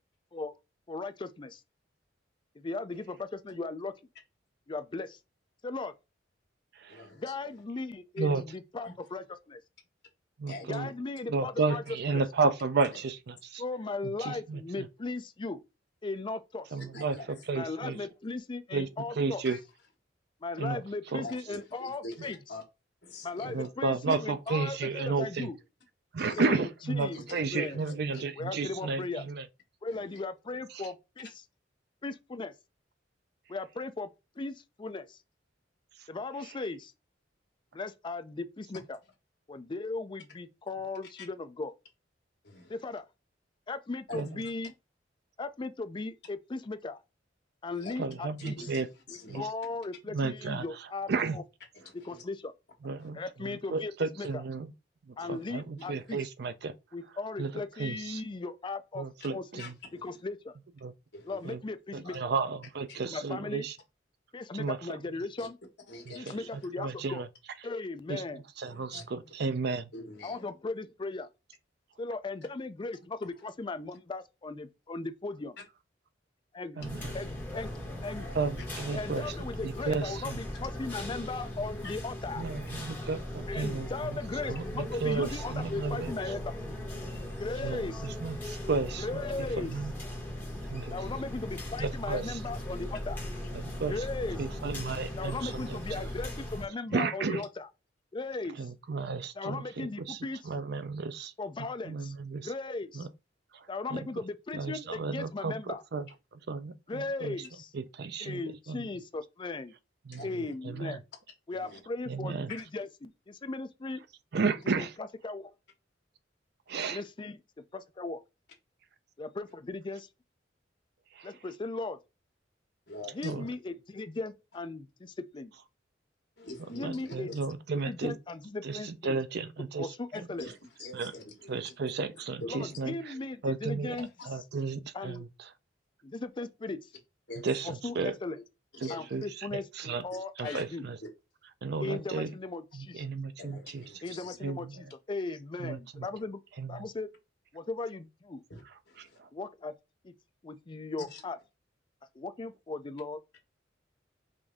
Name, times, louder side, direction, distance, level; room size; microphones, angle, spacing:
voice 1, 0.9-1.6 2.6-3.9 4.7-5.2 5.6-5.9 7.2-9.6 10.7-11.8 12.1-12.2 13.6-15.6 16.0-16.8 17.6-19.4 20.4-22.4 23.2-25.6 26.4-27.2 27.5-27.8 28.4-29.2 29.8-31.3 32.0-32.5 33.5-34.1 34.4-35.2 36.1-36.9 37.7-39.0 39.5-41.7 42.7-43.1 43.7-44.7 45.4-47.0 47.6-48.6 49.1-51.4 51.9-52.5 53.1-54.4 55.2-56.2 56.9-59.1 59.3-59.6 60.0-60.5 61.3-62.3 63.1-63.6 64.3-65.6 66.1-67.2 67.6-68.4 70.2-71.3 72.0-75.5 76.5-77.7 78.0-78.3 78.9-82.4 83.5-86.6 87.3-88.0 89.0-89.7 90.9-93.2 93.9-94.4 95.2-97.7 98.1-98.7 99.4-100.4 101.4-102.1 102.4-103.1 103.7-105.8 106.9-107.7 108.2-109.7 110.2-111.0 111.5-114.0 114.8-115.5 116.9-117.4 117.7-118.2 119.2-120.1 121.2-122.0 123.1-125.5 126.8-127.3 127.8-129.2 129.8-130.4 132.5-134.1 134.9-135.2 136.0-136.8 137.6-138.4 138.9-140.9 141.8-143.0 144.0-146.4 146.7-147.1 147.5-148.4 149.3-149.7 150.0-150.1 150.4-151.4 152.2-153.2, left 3 dB, 25° left, 0.4 m, -37 dB
voice 2, 6.9-7.4 8.8-8.9 10.5-10.9 16.8-17.5 17.9-18.0 19.4-19.6 21.2-22.6 23.0-23.7 26.2-26.4 27.1-27.4 27.7-28.2 28.5-28.8 29.9-30.2 41.2-41.3 42.4-43.0 44.1-44.5 47.7-47.9 48.4-49.4 51.1-51.2 51.7-52.2 53.0-53.1 55.2-55.4 55.8-56.1 59.6-60.2 61.1-61.5 62.0-62.2 62.9-63.0 65.4-65.5 65.9-66.5 68.7-69.0 69.9-70.5 81.8-81.9 84.6-84.7 93.5-94.0 98.2-98.4 106.1-106.2 106.9-107.1 110.1-110.5 111.5-111.8 112.5-112.7 116.7-116.9 122.9-123.5 126.4-127.5 130.4-132.8 134.0-134.3 137.3-137.7 138.7-139.2 140.4-140.6 143.4-144.4 146.1-146.2 148.5-149.2 151.1-151.2, left 2 dB, 65° left, 1.5 m, -46 dB
voice 3, 10.4-10.9 11.3-13.6 14.0-14.9 16.7-17.2 17.5-18.0 18.7-18.9 19.2-19.6 20.6-20.8 21.1-21.2 23.4-25.5 26.1-29.5 44.1-44.3 48.0-48.9 49.3-49.5 50.1-50.6 51.1-51.4 52.8-54.7 55.1-56.7 57.4-57.5 57.8-58.2 59.0-59.7 60.8-60.9 61.4-61.6 61.9-63.7 64.5-65.0 66.8-67.3 68.1-68.2 68.6-69.9 76.8-77.1 78.3-79.3 79.6-80.4 82.4-86.1 87.6-89.2 89.6-89.9 90.7-91.0 91.8-92.4 93.5-93.9 94.4-95.8 96.9-97.4 98.6-100.2 100.5-101.3 101.6-102.5 102.9-103.1 103.5-103.6 103.9-104.0 104.5-106.1 106.5-107.4 107.7-108.4 108.7-108.9 110.1-110.2 110.7-111.0 112.1-112.5 114.3-114.9 116.7-117.0 121.2-121.3 123.2-123.4 126.8-128.1 128.6-129.9 131.0-131.1 131.5-132.9 133.4-134.0 134.3-135.3 137.4-138.1 138.8-139.2 139.5-140.0 140.4-141.0 141.6-142.3 142.7-143.6 144.4-144.7 145.6-146.1 146.6-146.9 149.2-149.3, right 4 dB, 60° right, 0.5 m, -33 dB
sound 1, 76.8-96.7, left 1 dB, 10° left, 1.4 m, -38 dB
5.0 x 2.6 x 3.5 m
head